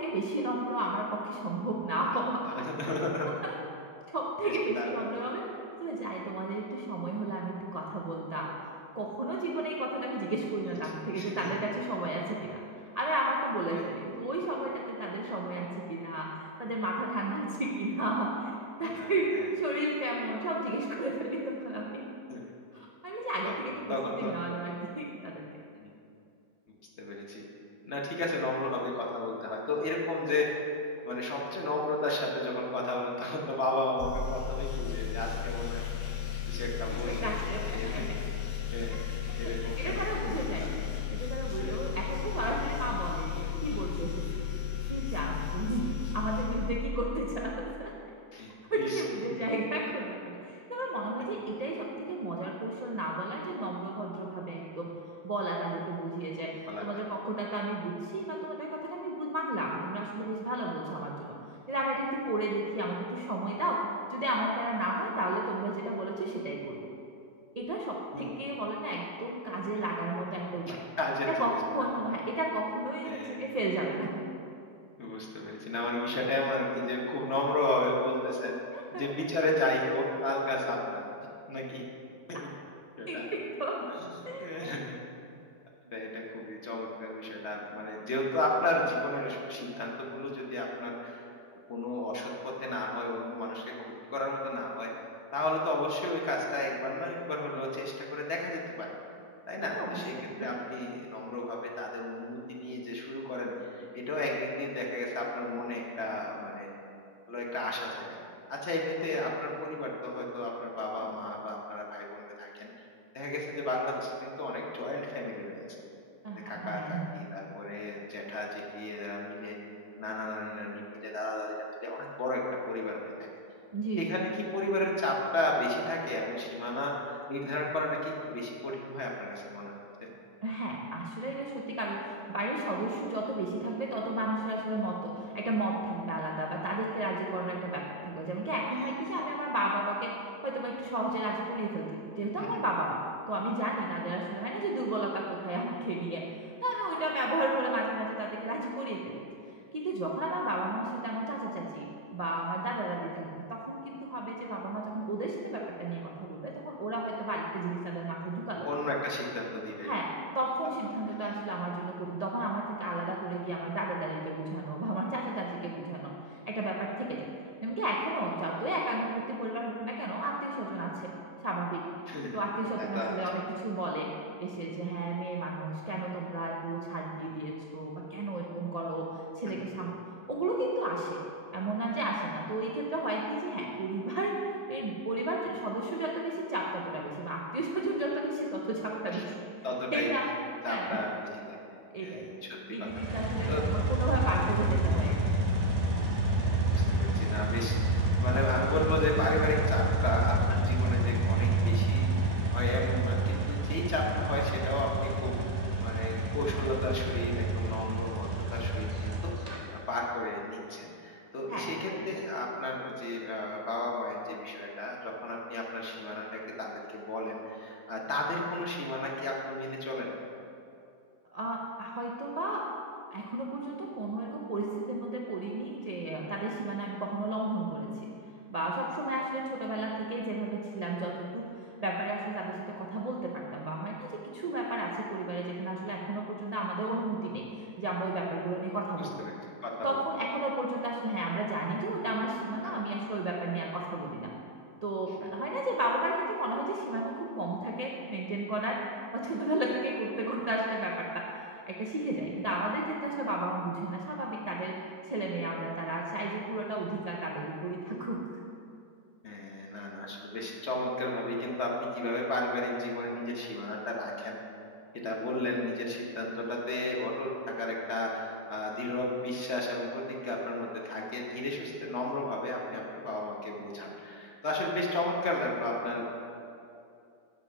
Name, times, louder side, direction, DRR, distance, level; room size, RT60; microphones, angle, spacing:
voice 1, 0.0-2.6 2.8-2.9 3.4-3.5 4.1-5.4 5.8-8.5 8.9-12.6 12.9-18.5 18.8-22.1 22.7-25.5 37.0-38.1 38.9-39.0 39.8-44.5 44.9-45.9 46.1-47.9 48.6-54.9 55.2-61.3 61.7-63.8 64.1-66.8 67.6-70.8 71.3-74.2 78.7-79.1 83.1-83.9 84.2-84.7 99.7-100.5 109.1-109.2 116.2-117.1 123.7-124.0 130.4-140.2 140.4-143.0 143.3-149.2 149.7-158.7 159.8-160.1 160.3-167.3 167.6-171.1 171.4-171.8 172.3-174.1 174.4-179.9 180.3-181.2 181.5-189.4 189.9-190.2 190.6-191.0 191.9-192.3 192.7-195.2 211.5-212.1 221.3-222.6 223.1-228.1 228.5-239.3 239.8-244.3 244.8-248.8 249.1-254.8 255.1-258.2, right 2 dB, 75° right, -2 dB, 0.3 m, -33 dB
voice 2, 2.5-3.3 4.4-4.9 11.2-11.6 13.7-13.9 18.8-19.4 22.3-22.5 23.4-23.5 23.9-24.3 25.7-25.9 27.0-27.4 27.8-30.6 31.1-35.8 36.5-38.0 38.7-39.0 39.4-40.0 40.5-40.7 41.6-41.8 48.3-49.3 56.7-57.0 68.1-68.4 70.6-71.9 73.0-73.4 75.0-78.5 78.9-81.0 81.5-81.8 82.3-82.5 83.0-83.3 84.4-85.0 85.9-91.2 91.7-94.9 95.3-98.9 99.5-100.1 100.4-106.7 107.3-108.2 108.5-112.7 113.1-115.6 116.4-119.6 120.0-123.1 124.0-130.1 138.8-138.9 142.4-142.6 158.6-159.9 172.1-172.4 172.8-173.4 179.5-179.7 189.1-189.2 189.6-190.1 190.6-191.1 191.5-193.7 196.3-205.4 205.8-220.1 239.2-239.4 239.6-240.0 242.6-242.8 245.2-245.3 249.7-249.8 259.2-264.4 264.9-276.1, left 2 dB, 45° left, -1 dB, 1.2 m, -33 dB
sound 1, 34.0-47.4, left 10 dB, 80° left, 1.4 m, -34 dB
sound 2, 192.9-209.6, right 2 dB, 30° right, 0.9 m, -29 dB
7.3 x 6.1 x 5.8 m, 2.5 s
omnidirectional pair, 1.8 m